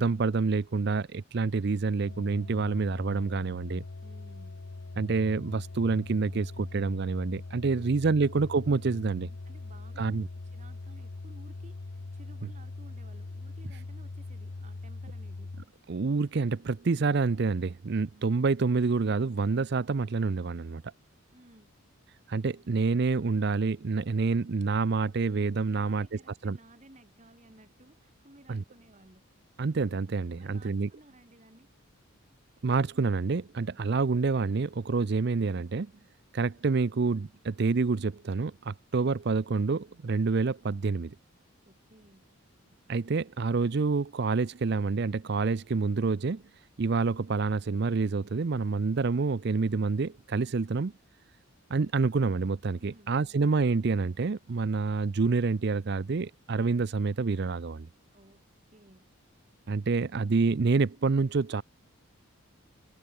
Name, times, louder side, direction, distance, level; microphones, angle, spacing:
voice 1, 0.0-3.8 5.0-9.3 10.0-10.3 15.9-20.9 22.3-26.1 26.4-26.6 28.5-28.6 29.6-30.9 32.6-35.9 36.3-41.1 42.9-46.4 46.8-50.9 51.7-57.9 59.7-61.6, right 4 dB, 50° right, 0.5 m, -27 dB
sound 1, 2.0-15.7, left 3 dB, 60° left, 0.7 m, -42 dB
voice 2, 4.0-4.6 7.8-7.9 9.3-15.5 21.3-21.7 25.7-29.2 30.4-31.7 41.7-42.3 52.8-53.4 58.1-58.4 58.7-59.1, right 1 dB, 30° right, 1.8 m, -56 dB
head